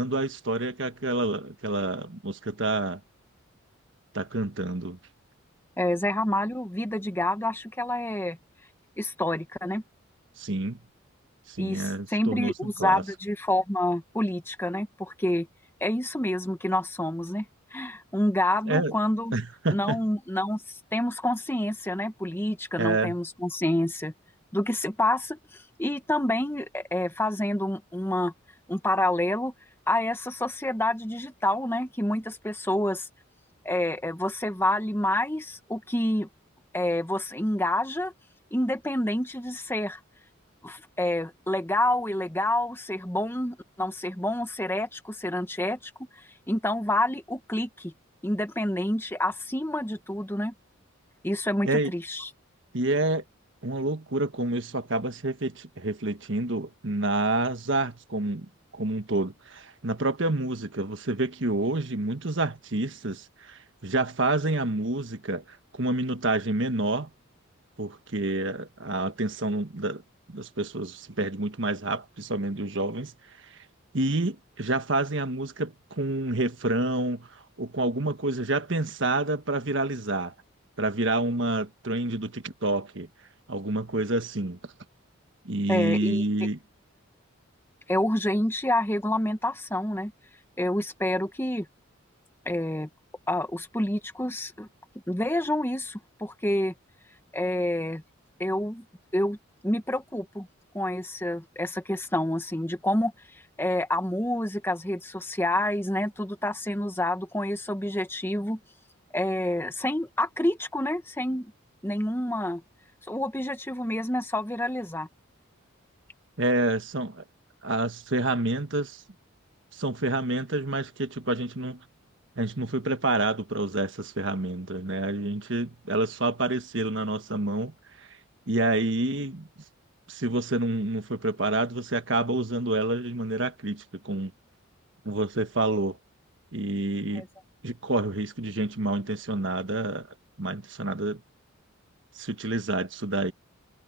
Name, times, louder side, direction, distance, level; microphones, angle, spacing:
voice 1, 0.0-3.0 4.1-5.0 10.4-10.8 11.5-13.0 18.7-18.9 19.3-20.0 22.8-23.2 51.7-51.9 52.7-53.2 53.6-67.1 67.8-70.0 70.3-73.1 73.5-73.6 73.9-80.3 80.8-83.1 83.5-84.6 85.4-86.6 116.4-117.2 117.6-119.0 119.7-121.8 122.4-128.1 128.5-129.5 130.1-134.3 135.0-136.0 136.5-137.2 137.6-140.1 140.4-141.2 142.1-143.3, right 2 dB, 60° right, 1.4 m, -28 dB
voice 2, 5.8-8.4 9.0-9.8 11.6-15.5 15.8-17.4 17.7-19.3 19.7-24.1 24.5-28.3 28.7-29.5 29.9-33.1 33.6-36.3 36.7-38.1 38.5-40.0 40.6-45.9 46.2-47.9 48.2-50.5 51.2-52.3 85.7-86.2 87.9-90.1 90.6-91.7 92.4-92.9 93.3-94.7 95.1-96.7 97.3-98.0 98.4-98.8 99.1-99.4 99.6-100.5 100.7-103.1 103.6-108.6 109.1-111.5 111.8-112.6 113.1-115.1 137.1-137.2, left 1 dB, 10° left, 1.5 m, -28 dB
head